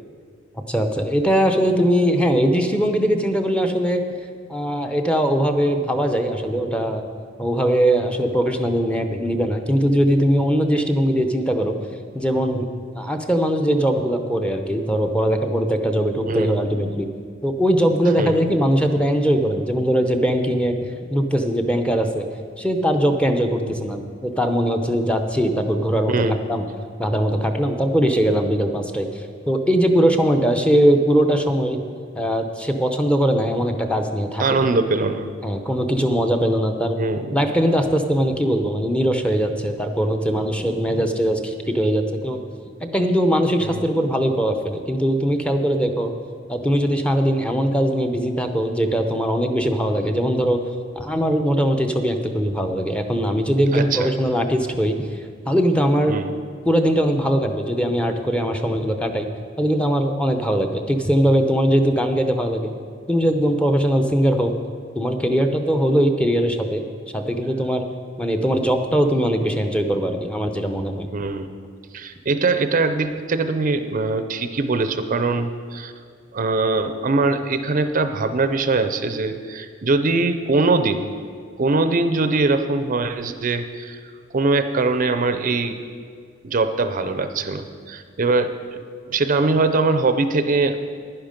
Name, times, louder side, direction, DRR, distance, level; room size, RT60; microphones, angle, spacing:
voice 1, 0.7-4.0 4.5-7.0 7.4-11.7 12.1-12.7 12.9-17.1 17.4-20.8 21.1-22.2 22.6-26.7 27.0-29.1 29.5-31.8 32.2-34.6 35.4-37.0 37.3-42.4 42.8-46.1 46.5-50.6 51.0-55.1 55.5-56.1 56.7-59.3 59.6-62.7 63.1-64.5 65.0-66.8 67.1-67.9 68.2-71.1, equal, 5° left, 5 dB, 0.7 m, -20 dB
voice 2, 16.2-16.6 18.2-18.4 23.7-23.8 26.1-26.4 34.4-35.3 37.0-37.4 43.6-43.9 53.7-54.1 56.1-56.3 71.1-71.5 71.9-75.9 76.3-81.1 81.6-84.0 84.3-85.8 86.4-88.5 89.1-90.8, right 3 dB, 45° right, 9 dB, 0.5 m, -22 dB
10.5 x 10.5 x 5.2 m, 2.1 s
head